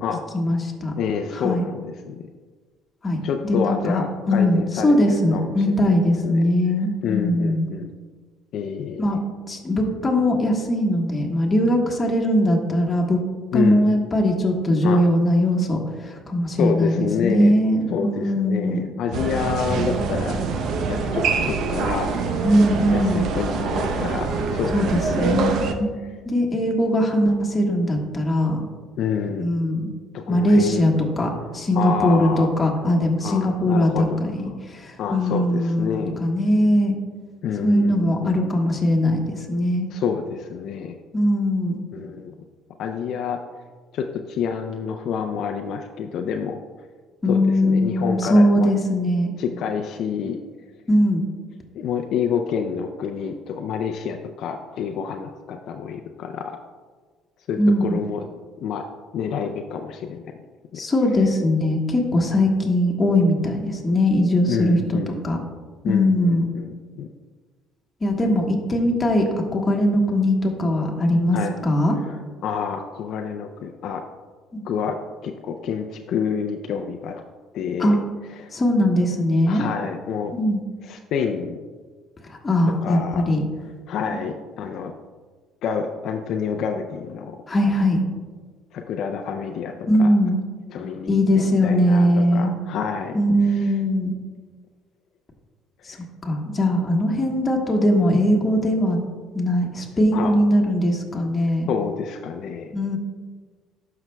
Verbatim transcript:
聞きあ、ました。えー、そうはい。なんですね。はい。ちょっで、とはじゃなんか、あ改うん、善さそうです。れてるかもしみれないたいですですね。ね。うん、ううん。ん。えまあ、ち物価も安いので、まあ、留学されるんだったら、物ー、う価もやっん。ぱりちょっと重要あ、な要素かもしれそうですないですね。ね。うそうですね。ん。アジアだったら、やっぱり物価う安いん。国ですから、そうそうですですね。ね。で、英語が話せるんだったら、うん。うん、どこマレーシアがいいとかシンガポールとあか、あ、でもシンガあ、あ、ポールはなるほど。高い。うあ、そうですん、とね。かね、うそういうのもあん。るかもしれないですね。そうですね。うん、うん。アジア、ちょっと治安の不安もありますけど、でも、うそうですね。日ん、本からもそうですね。近いし、うん、もう英語圏の国とか、マレーシアとか英語を話す方もいるから、そういうところうん、も、まあ、狙い目かもしれないですね。そうですね。結構最近多いみたいですね。移住うん、する人とか。ううん、うん、うん、ん。うん。いや、でも行ってみたい憧れの国とかはありますはい。か？ああ、憧れの国。あ、僕は結構建築に興味があって、あ、そうなんですね。はい、もうん。う、スペインとあ、やっぱか、り。はい、あの、ガウ、アントニオ・ガウディのはいはい。サグラダ・ファミリアとうか、ん。ちょっと見に行っていいですよみたいなとね。か、はうい。ん。そっか。じゃあ、あの辺だとでも英語ではない、スペイン語にあ、なるんですかね。そうですかね。うん。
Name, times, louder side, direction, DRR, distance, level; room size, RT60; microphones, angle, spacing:
voice 1, 0.3-0.9 1.4-1.6 3.0-3.2 3.5-4.0 4.3-7.7 9.0-9.2 9.5-13.2 13.5-18.8 22.4-23.3 24.7-25.9 26.2-28.6 29.4-29.9 30.3-30.9 31.2-36.9 37.6-39.9 41.1-41.8 47.2-49.3 50.9-51.3 57.6-58.0 60.8-65.0 65.2-65.4 65.8-66.5 68.0-69.2 69.5-71.4 71.6-72.0 74.5-74.6 77.8-78.0 78.5-79.6 80.3-80.6 82.4-83.4 87.5-88.0 89.9-90.4 91.1-92.5 93.1-94.1 96.2-99.1 99.3-101.7 102.7-103.0, left 1 dB, 25° left, 0 dB, 1.4 m, -20 dB
voice 2, 1.0-2.2 3.2-5.8 6.2-6.5 6.8-7.9 8.5-9.2 13.5-13.9 14.8-15.0 16.6-17.6 17.9-20.4 20.9-22.1 22.9-25.3 29.0-29.5 30.1-31.0 31.7-32.5 33.2-34.5 35.0-36.2 37.4-38.4 39.9-41.0 41.9-42.3 42.8-43.4 43.9-46.6 47.2-48.7 49.4-50.4 51.7-56.6 57.5-58.3 58.6-58.8 59.1-60.3 60.7-60.8 64.5-65.2 65.8-67.1 68.2-68.3 71.3-71.6 72.0-74.0 74.6-75.0 75.2-77.2 77.5-78.0 78.4-78.5 79.5-80.4 80.8-81.6 82.7-83.3 83.9-84.9 85.6-87.4 88.7-90.1 90.7-93.8 95.9-96.0 100.1-100.4 101.7-102.7, left 6 dB, 65° left, 4 dB, 0.4 m, -28 dB
sound 1, 19.1-25.7, right 4 dB, 60° right, 0.7 m, -25 dB
12.0 x 5.7 x 2.2 m, 1.5 s
cardioid pair, 105°, 0 cm